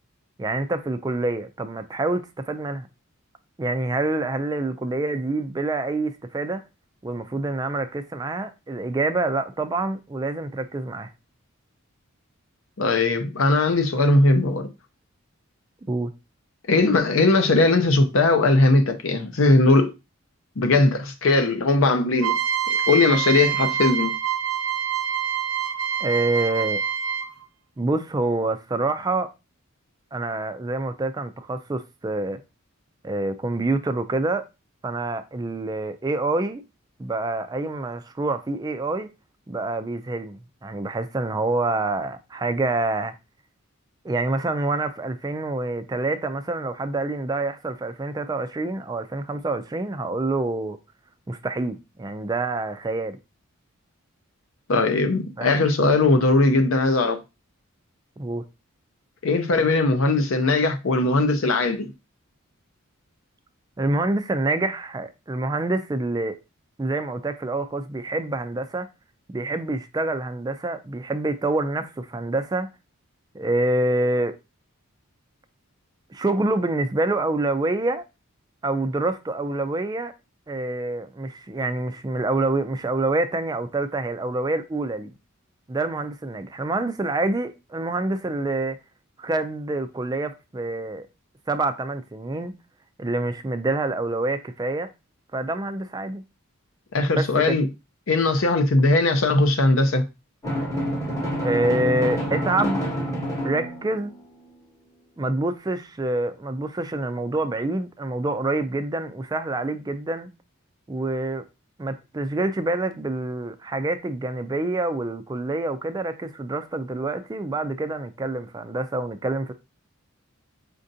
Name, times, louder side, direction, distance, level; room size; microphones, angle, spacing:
voice 1, 0.4-2.9 3.6-6.6 7.0-11.1 15.9-16.1 26.0-26.8 27.8-29.3 30.1-32.4 33.0-34.5 34.8-36.6 37.0-39.1 39.5-43.1 44.0-50.8 51.3-53.2 55.4-55.7 58.2-58.4 63.8-66.4 66.8-68.9 69.3-72.7 73.3-74.3 76.1-78.0 78.6-80.1 80.5-85.1 85.7-88.8 89.2-91.1 91.5-92.5 93.0-94.9 95.3-96.2 97.1-97.6 101.4-102.8 103.4-104.1 105.2-110.3 110.9-111.4 111.8-119.5, right 2 dB, 15° right, 0.3 m, -26 dB
voice 2, 12.8-14.7 16.7-19.9 20.6-22.3 22.9-24.1 54.7-57.2 59.2-61.9 96.9-97.7 98.1-100.0, left 2 dB, 60° left, 0.6 m, -19 dB
sound 1, 22.2-27.4, right 7 dB, 80° right, 0.6 m, -25 dB
Drum, 100.4-104.2, equal, 15° left, 0.9 m, -28 dB
5.1 x 2.4 x 2.6 m
head